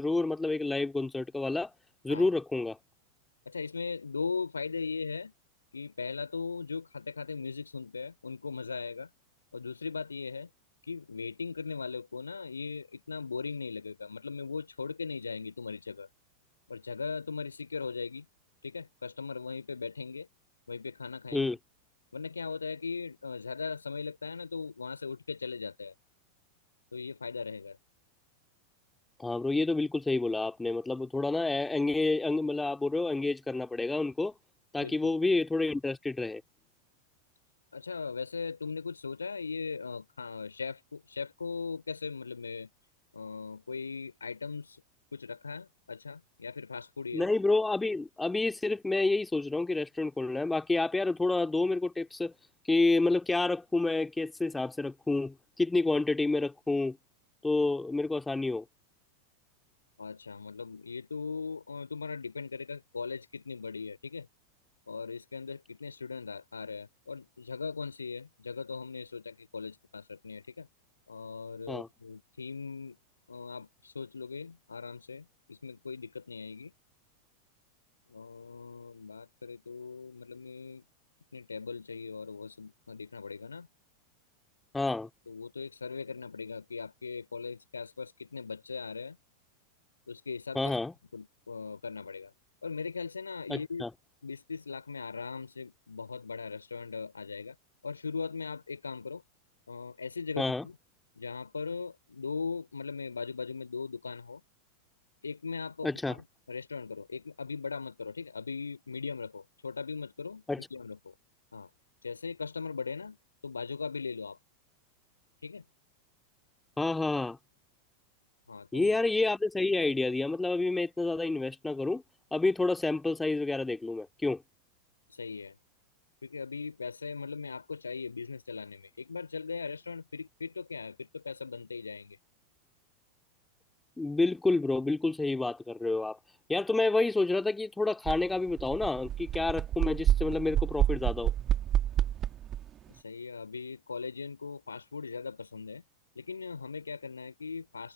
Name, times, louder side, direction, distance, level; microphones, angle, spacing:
voice 1, 0.0-1.7 2.0-2.8 21.3-21.6 29.2-34.3 34.7-36.4 47.1-52.3 52.7-57.0 57.4-58.6 71.7-71.9 84.7-85.1 90.5-90.9 93.5-93.9 100.4-100.7 105.8-106.2 110.5-110.6 116.8-117.4 118.7-122.0 122.3-124.4 134.0-136.2 136.5-141.3, left 2 dB, 10° left, 2.2 m, -29 dB
voice 2, 3.4-5.3 5.7-9.1 9.5-10.5 10.8-16.1 16.7-18.3 18.6-20.3 20.7-21.5 22.1-25.9 26.9-27.8 34.8-35.1 37.7-42.7 43.1-44.8 45.1-47.3 60.0-64.3 64.9-70.7 71.1-73.0 73.3-76.7 78.1-80.8 81.3-83.7 85.3-89.2 90.1-90.8 91.1-92.3 92.6-93.8 94.2-97.6 97.8-99.2 99.7-100.7 101.2-104.4 105.2-110.4 110.7-111.1 111.5-111.7 112.0-113.2 113.4-114.4 115.4-115.6 118.5-119.0 125.1-125.6 126.2-132.2 142.9-145.8 146.1-147.9, left 5 dB, 75° left, 3.2 m, -39 dB
sound 1, 138.1-138.2 138.5-142.6, right 11 dB, 30° right, 1.4 m, -28 dB
figure-of-eight pair, 90°, 0 cm